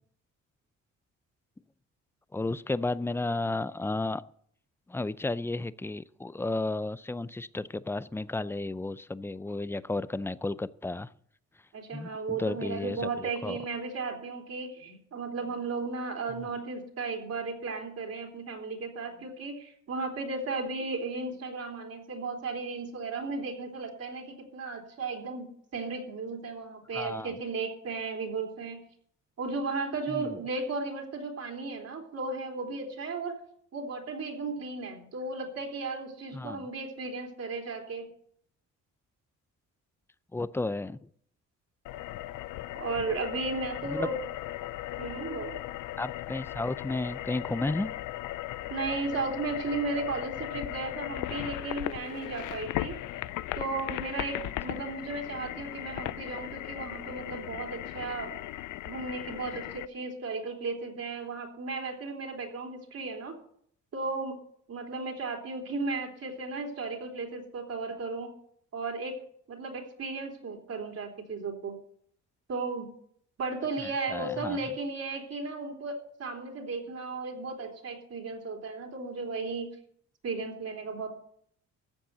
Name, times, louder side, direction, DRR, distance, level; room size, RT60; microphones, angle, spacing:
voice 1, 2.3-4.2 4.9-11.1 11.9-13.6 26.9-27.4 30.1-30.4 36.3-36.6 40.3-41.1 43.9-44.1 46.0-47.9 74.1-74.6, left 2 dB, 10° left, 17 dB, 0.5 m, -33 dB
voice 2, 11.7-28.8 29.4-33.4 33.7-38.1 42.7-44.2 45.0-45.6 48.7-52.9 53.6-58.3 58.8-63.3 63.9-64.4 64.7-68.3 68.7-69.2 69.5-71.7 72.5-72.9 73.4-79.7 80.2-81.1, right 3 dB, 55° right, 1 dB, 3.4 m, -35 dB
sound 1, 41.8-59.9, left 15 dB, 80° left, 0.5 m, -37 dB
14.0 x 7.7 x 6.8 m, 0.65 s
cardioid pair, 90°, 30 cm